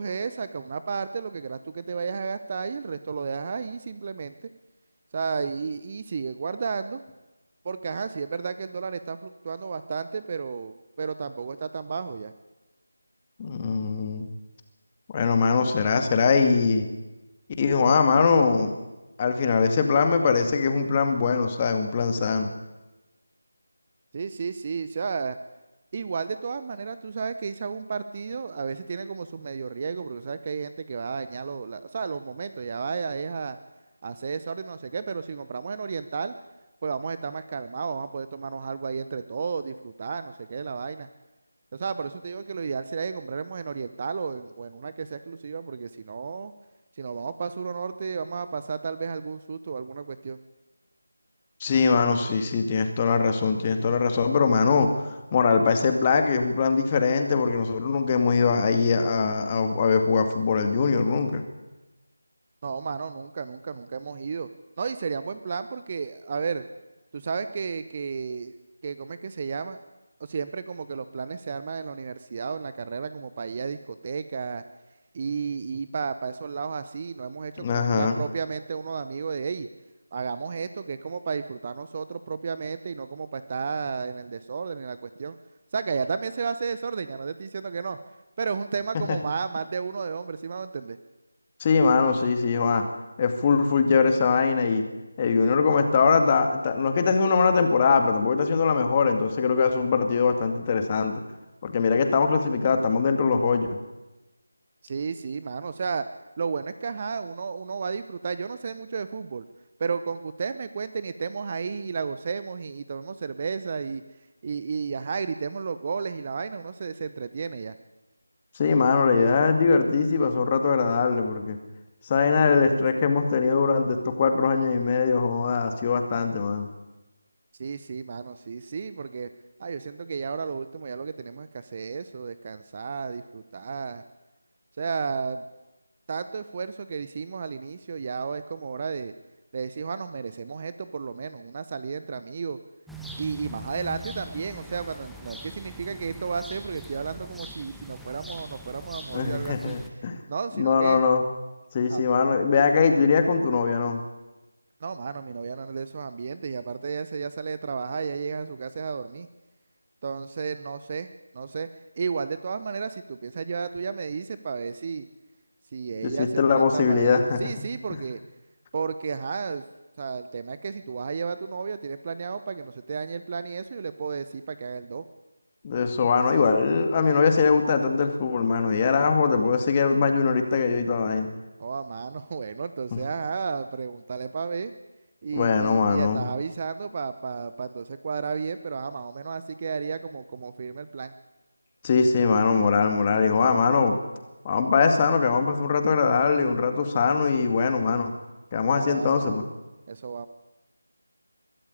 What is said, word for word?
saca una parte, lo que creas tú que te vayas a gastar y el resto lo dejas ahí simplemente. O sea, y, y sigue guardando. Porque, ajá, sí es verdad que el dólar está fluctuando bastante, pero, pero tampoco está tan bajo ya. Mm, bueno, mano, será, será. Y, y Juan, mano, al final ese plan me parece que es un plan bueno, ¿sabes? Un plan sano. Sí, sí, sí. O sea, igual de todas maneras, tú sabes que irse a un partido a veces tiene como su medio riesgo, porque sabes que hay gente que va a dañar los, la, o sea, los momentos, ya vaya es a, a hacer desorden, no sé qué, pero si compramos en Oriental, pues vamos a estar más calmados, vamos a poder tomarnos algo ahí entre todos, disfrutar, no sé qué, la vaina. O sea, por eso te digo que lo ideal sería que compráramos en Oriental o en, o en una que sea exclusiva, porque si no, si nos vamos para sur o norte, vamos a pasar tal vez algún susto o alguna cuestión. Sí, mano, sí, sí, tienes toda la razón, tienes toda la razón, pero mano, moral para ese plan, que es un plan diferente, porque nosotros nunca hemos ido ahí a, a, a ver jugar fútbol al Junior, nunca. No, mano, nunca, nunca, nunca hemos ido. No, y sería un buen plan porque, a ver, tú sabes que, que, que ¿cómo es que se llama? O siempre como que los planes se arman en la universidad o en la carrera como para ir a discotecas y, y para pa esos lados así. No hemos hecho como plan propiamente uno de amigos de, hey, hagamos esto que es como para disfrutar nosotros propiamente y no como para estar en el desorden, en la cuestión. O sea, que allá también se va a hacer desorden, ya no te estoy diciendo que no, pero es un tema como más, más de uno de hombres, ¿sí me van a entender? Sí, mano, sí, sí, Juan. Es full, full chévere esa vaina y el Junior como está ahora, está, está, no es que esté haciendo una mala temporada, pero tampoco está haciendo la mejor, entonces creo que va a ser un partido bastante interesante, porque mira que estamos clasificados, estamos dentro de los ocho. Sí, sí, mano, o sea, lo bueno es que ajá, uno, uno va a disfrutar, yo no sé mucho de fútbol, pero con que ustedes me cuenten y estemos ahí y la gocemos y, y tomemos cerveza y, y, y ajá, gritemos los goles y la vaina, uno se, se entretiene ya. Sí, mano, la idea es divertirse y pasar un rato agradable, porque esa vaina del estrés que hemos tenido durante estos cuatro años y medio, joda, ha sido bastante, mano. Sí, sí, mano, sí, sí, porque ah, yo siento que ya ahora lo último, ya lo que tenemos es que hacer eso, descansar, disfrutar. O sea, tanto esfuerzo que hicimos al inicio, ya es como hora de, de decir, ah, nos merecemos esto por lo menos, una salida entre amigos. Y, y más adelante también, o sea, cuando, no es que significa que esto va a ser, porque estoy hablando como si, si nos fuéramos, nos fuéramos a morir algo así. No, no, que, no, no. Sí, sí, mano. Ve acá y tú irías con tu novia, ¿no? No, mano, mi novia no es de esos ambientes y aparte ella ya sale de trabajar y ya llega a su casa a dormir. Entonces, no sé, no sé. Igual de todas maneras, si tú piensas llevar a tuya, me dices para ver si, si ella... Existe la posibilidad. Para... Sí, sí, porque, porque, ajá... O sea, el tema es que si tú vas a llevar a tu novia, tienes planeado para que no se te dañe el plan y eso, yo le puedo decir para que haga el dos. Eso, bueno, igual a mi novia sí le gusta tanto el fútbol, mano. Y ahora, te puedo decir que es más juniorista que yo y toda la vaina. Oh, mano, bueno, entonces, ajá, pregúntale para ver. Y, bueno, mano. Y estás avisando para pa, pa entonces cuadrar bien, pero ajá, más o menos así quedaría como, como firme el plan. Sí, sí, mano, moral, moral. Y, ah, mano, vamos para eso, sano, que vamos a pasar un rato agradable, un rato sano y bueno, mano. Quedamos así entonces, pues. Eso va.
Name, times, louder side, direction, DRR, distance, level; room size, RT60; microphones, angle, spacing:
voice 1, 0.0-4.5 5.1-7.0 7.6-12.3 24.1-25.4 25.9-33.6 34.0-36.3 36.8-41.1 41.7-46.5 47.0-50.4 62.6-64.5 64.8-66.6 67.1-68.5 68.8-69.8 70.2-74.6 75.1-79.7 80.1-85.3 85.7-88.0 88.4-91.0 104.8-106.0 106.4-109.5 109.8-114.0 114.4-117.8 127.6-129.3 129.6-134.0 134.8-135.4 136.1-139.1 139.5-142.6 143.2-149.8 150.3-151.0 151.9-152.0 154.8-159.3 160.0-161.1 161.3-161.7 162.0-165.1 165.7-168.2 168.7-169.6 170.0-175.0 181.6-184.7 185.2-191.1 198.7-199.4 199.9-200.3, right 5 dB, 30° right, 12 dB, 0.8 m, -32 dB
voice 2, 13.4-14.2 15.1-16.9 17.6-18.7 19.2-22.5 51.6-54.9 55.3-61.4 77.6-78.2 88.9-89.2 91.6-92.8 93.2-94.8 95.2-101.2 101.6-103.8 118.6-121.6 122.1-126.7 149.1-150.2 150.6-151.2 151.7-154.0 166.0-167.4 167.9-168.0 175.6-181.3 185.3-186.3 191.8-194.0 194.4-198.1 198.5-199.4, left 5 dB, 25° left, 6 dB, 2.1 m, -22 dB
sound 1, 142.9-149.9, equal, ahead, 1.2 m, -42 dB
22.5 x 13.0 x 9.9 m, 1.1 s
figure-of-eight pair, 160°, 0 cm